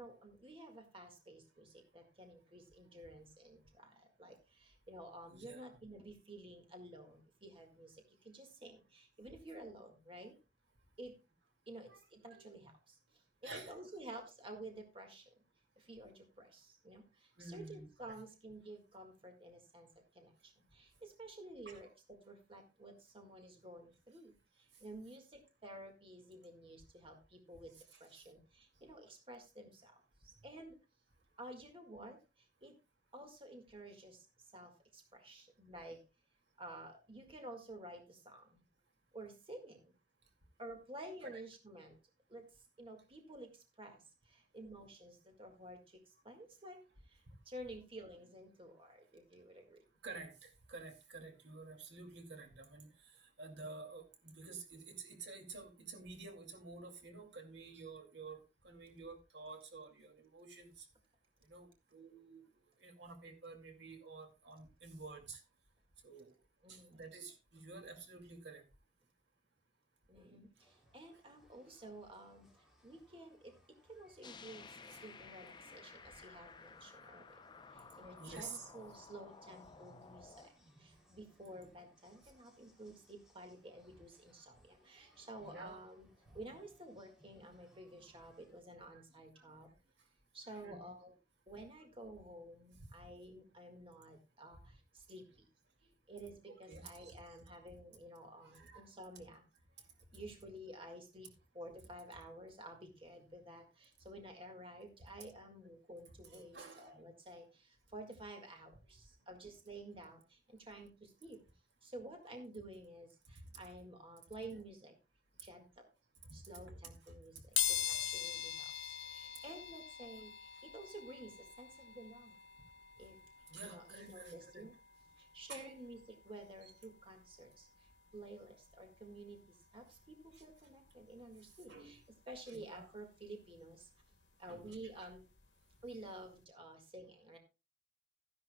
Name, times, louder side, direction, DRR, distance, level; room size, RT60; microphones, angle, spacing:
voice 1, 0.0-10.3 11.0-11.2 11.7-15.3 15.8-27.7 28.0-30.8 31.4-32.7 33.1-36.0 36.6-38.6 39.1-39.9 40.6-42.0 42.3-49.8 66.6-67.1 70.1-73.5 73.9-77.4 77.7-86.1 86.3-89.7 90.3-91.1 91.5-95.5 95.8-99.4 100.1-111.4 111.8-115.0 115.4-115.9 116.3-122.4 123.0-123.2 123.6-124.7 125.2-133.9 134.4-135.2 135.8-137.4, right 1 dB, 30° right, 4 dB, 1.8 m, -52 dB
voice 2, 5.3-5.6 11.9-12.0 12.3-12.6 13.4-13.8 17.4-18.2 21.7-21.8 27.7-28.2 50.0-60.9 61.5-62.5 62.8-65.4 66.0-66.3 66.7-68.6 74.9-75.1 78.2-78.7 85.4-85.8 88.9-89.0 89.4-89.5 90.5-90.9 92.8-92.9 96.7-97.2 98.5-99.2 106.2-106.9 116.2-117.1 117.9-118.1 123.5-124.7 125.5-125.7 126.6-126.7 130.3-130.4 131.7-131.9 132.5-132.9 134.5-135.1, right 3 dB, 75° right, 4 dB, 2.3 m, -51 dB
sound 1, 70.6-88.6, equal, 5° right, 3.0 m, -69 dB
sound 2, 74.2-80.5, left 5 dB, 25° left, 0.5 m, -55 dB
sound 3, 117.6-128.2 128.7-128.8 129.9-130.0 130.3-132.4 132.8-135.4 135.7-135.9 136.2-136.3, left 10 dB, 90° left, 1.0 m, -43 dB
14.0 x 10.5 x 2.2 m, 0.28 s
head